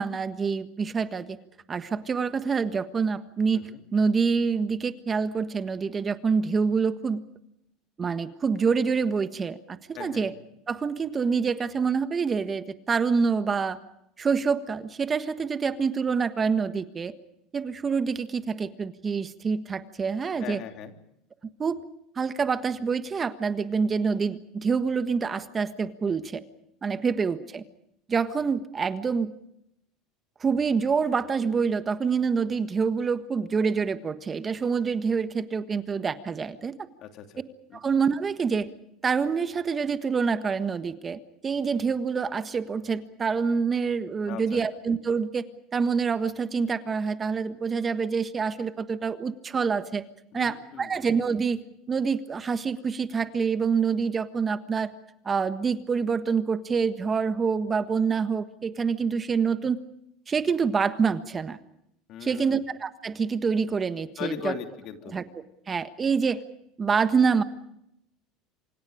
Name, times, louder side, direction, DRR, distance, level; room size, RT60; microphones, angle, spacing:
voice 1, 0.0-1.4 1.7-7.2 8.0-10.3 10.7-13.8 14.2-17.1 17.5-20.6 21.6-21.8 22.2-26.4 26.8-27.6 28.1-29.3 30.4-36.7 37.7-38.7 39.0-45.5 45.7-50.0 50.3-51.6 51.9-54.9 55.2-59.8 60.3-61.6 62.2-64.5 65.1-65.2 65.7-66.4 66.8-67.4, right 5 dB, 25° right, 11 dB, 1.5 m, -26 dB
voice 2, 9.9-10.4 20.4-20.9 37.0-37.4 37.7-37.8 44.3-44.6 50.3-50.9 62.1-62.6 64.2-65.2, left 9 dB, 55° left, 6 dB, 3.0 m, -38 dB
28.0 x 25.5 x 5.0 m, 0.78 s
supercardioid pair, 105°, 0 cm